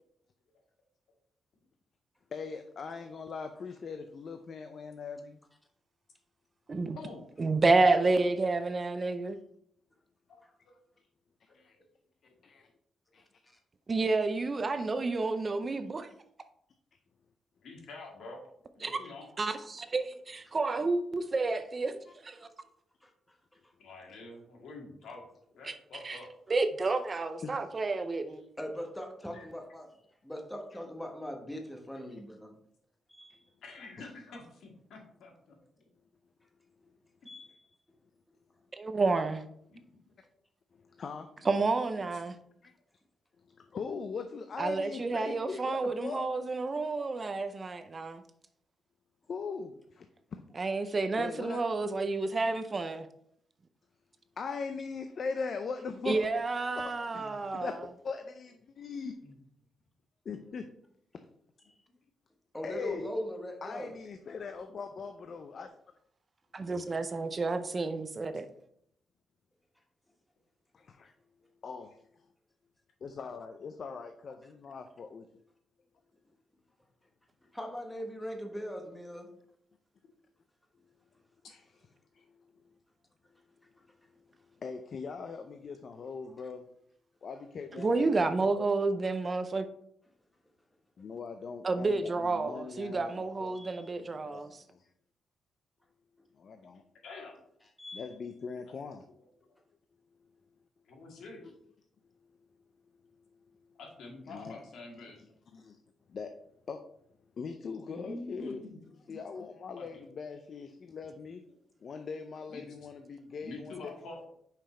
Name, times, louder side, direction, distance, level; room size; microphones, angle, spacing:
voice 1, 2.3-5.4 12.4-12.6 13.1-13.2 27.4-27.7 40.9-41.3 42.6-42.7 43.5-46.3 49.3-50.1 51.2-51.6 54.4-56.4 56.7-57.3 57.5-59.2 60.2-60.7 62.6-63.0 63.6-65.8 70.7-71.1 71.6-72.0 73.0-75.3 81.4-81.6 82.1-82.4 84.6-86.6 87.2-88.7 91.0-94.8 96.4-96.8 97.9-99.0 104.3-104.6 105.5-105.8 106.1-106.3 106.7-106.8 107.4-108.6 109.1-111.4 111.8-114.0, left 5 dB, 45° left, 0.5 m, -40 dB
voice 2, 7.4-9.4 13.9-16.1 18.8-19.0 19.4-21.9 22.2-22.4 25.6-25.7 26.0-26.2 26.5-28.4 38.8-39.4 41.5-42.3 44.6-48.2 50.6-53.1 56.1-57.7 66.5-68.5 87.8-89.7 91.6-94.6, right 3 dB, 30° right, 0.5 m, -30 dB
voice 3, 17.6-18.4 18.7-19.3 22.4-22.5 23.8-25.2 25.5-26.3 29.3-29.4 33.6-35.9 39.7-40.0 57.1-57.6 59.2-59.3 86.3-86.4 97.0-97.4 100.9-101.4 103.8-105.2 107.8-108.8 109.8-110.0 112.5-112.6 113.4-114.3, left 3 dB, 75° left, 2.0 m, -46 dB
voice 4, 28.6-29.9 30.2-32.5 33.1-33.4 37.2-37.7 62.5-63.9 77.5-79.3 93.5-93.9 97.8-98.1, equal, 5° left, 1.0 m, -40 dB
5.7 x 5.1 x 4.3 m
cardioid pair, 140°, 0 cm